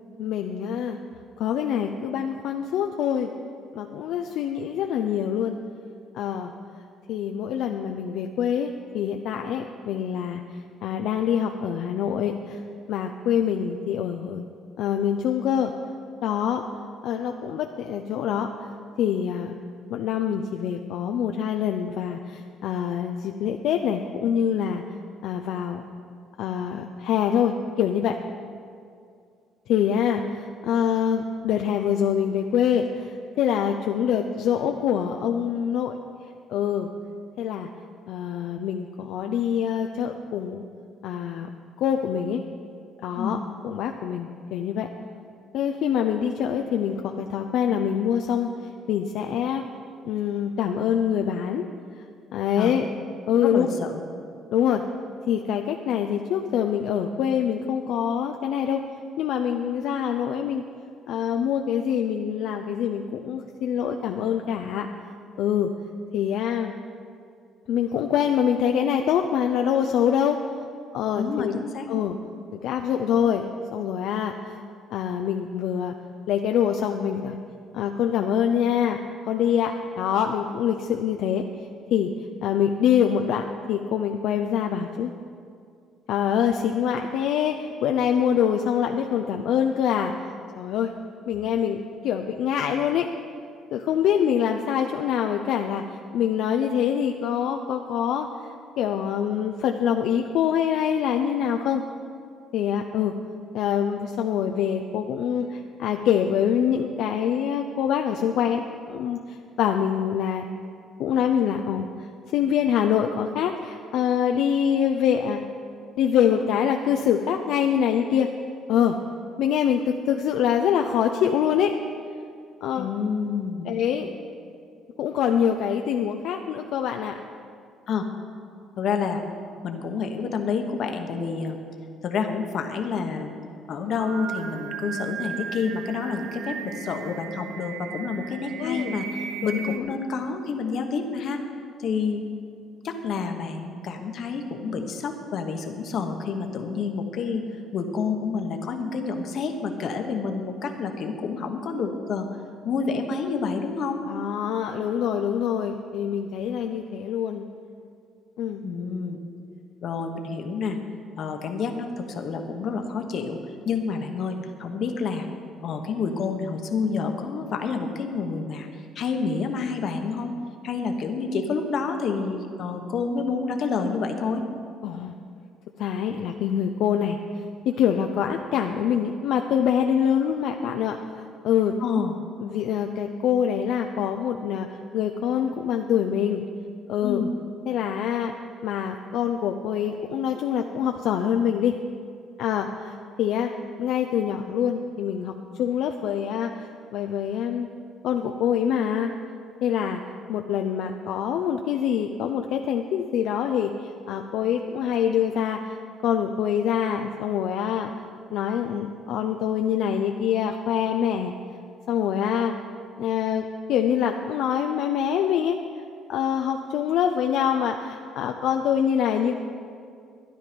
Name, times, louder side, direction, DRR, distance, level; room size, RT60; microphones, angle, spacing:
voice 1, 0.2-1.0 1.4-3.3 3.7-5.6 6.1-6.5 7.1-10.4 10.8-12.6 12.9-14.4 14.8-15.7 16.2-16.6 17.0-18.5 19.0-19.5 19.9-24.8 25.2-25.9 26.4-28.2 29.7-33.1 33.4-35.9 36.5-36.9 37.4-37.7 38.1-40.6 41.0-41.5 41.8-42.4 43.0-43.4 43.6-44.9 45.5-48.5 48.9-49.6 50.0-51.7 52.3-52.9 53.3-53.7 54.5-54.8 55.3-58.8 59.2-60.6 61.1-64.9 65.4-65.7 66.1-66.7 67.7-70.4 70.9-71.6 71.9-72.2 72.5-73.5 73.7-74.6 74.9-75.9 76.3-77.4 77.7-79.0 79.3-81.4 81.9-82.1 82.4-85.1 86.1-90.1 90.6-90.9 91.3-93.1 93.7-95.8 96.1-98.3 98.8-101.8 102.5-103.1 103.5-108.6 108.9-110.5 111.0-111.9 112.3-115.4 116.0-118.3 118.7-119.0 119.4-121.7 122.6-122.9 123.7-124.1 125.0-127.2 138.6-139.0 139.4-139.8 154.1-157.4 158.4-158.6 174.8-175.1 175.8-177.2 177.7-181.0 181.4-181.8 182.4-184.7 184.9-186.4 186.9-187.2 187.7-188.3 188.6-191.7 192.4-193.5 193.8-197.7 198.0-199.1 199.6-200.0 200.3-203.7 204.1-205.8 206.0-207.9 208.3-211.3 211.9-212.5 213.0-215.6 216.1-219.4, left 8 dB, 70° left, 4 dB, 0.5 m, -25 dB
voice 2, 53.4-54.0 71.2-71.9 122.8-123.7 127.9-128.1 128.8-129.2 129.6-131.6 132.0-133.3 133.7-139.1 139.4-141.4 141.8-142.2 142.8-147.4 147.7-152.3 152.6-154.0 158.6-159.2 159.8-160.8 161.2-163.4 163.7-165.3 165.6-168.7 168.9-170.3 170.6-174.4 181.8-182.1 187.0-187.3, left 5 dB, 50° left, 4 dB, 1.2 m, -28 dB
Singing, 133.8-139.8, right 6 dB, 75° right, 0.7 m, -35 dB
13.0 x 11.0 x 5.2 m, 2.3 s
cardioid pair, 150°, 0 cm